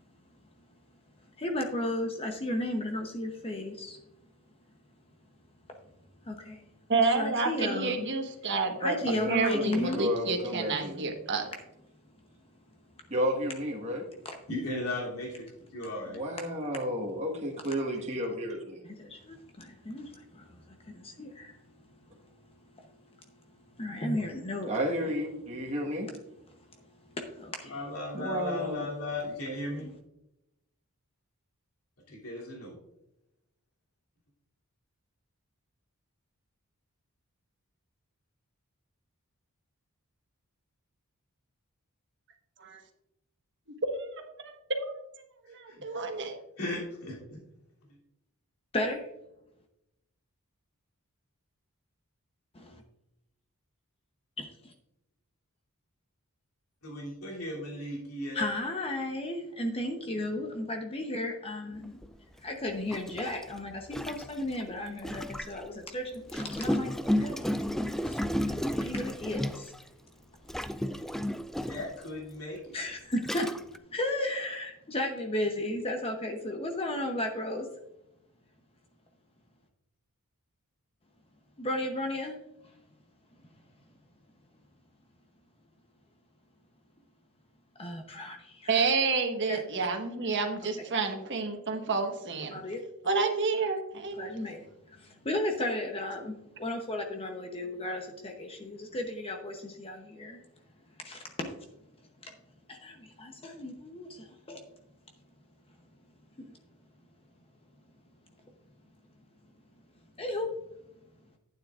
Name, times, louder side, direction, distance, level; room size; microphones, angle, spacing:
voice 1, 0.0-4.8 5.2-5.4 5.6-8.1 8.8-10.1 12.0-13.1 14.2-14.4 18.8-24.9 25.6-25.7 26.5-27.9 28.2-28.4 29.8-29.9 48.7-49.1 52.5-52.8 54.4-54.7 58.3-71.3 72.7-77.7 81.6-82.8 83.3-83.9 87.8-88.9 89.5-89.9 92.5-92.8 94.1-102.3 102.7-104.7 105.7-105.9 106.3-106.5 106.8-106.9 107.6-108.0 108.4-108.5 109.1-109.2 109.9-111.4, left 1 dB, 25° left, 0.8 m, -36 dB
voice 2, 6.9-9.0 9.3-11.5 42.6-42.8 44.4-44.9 45.5-46.4 88.7-92.6 93.0-94.3, right 4 dB, 55° right, 1.3 m, -29 dB
voice 3, 9.0-11.0 13.1-14.0 16.1-18.8 24.7-26.1 28.1-28.8, equal, 30° right, 1.5 m, -32 dB
voice 4, 14.5-16.2 27.7-29.9 32.1-32.8 45.5-46.0 46.6-47.4 56.8-58.4 71.6-72.8, left 2 dB, 75° left, 3.0 m, -36 dB
Gurgling, 62.0-62.1 62.9-65.6 66.3-69.9 70.5-72.0 72.7-72.8 73.2-73.8, equal, ahead, 0.3 m, -32 dB
11.5 x 9.3 x 2.5 m
head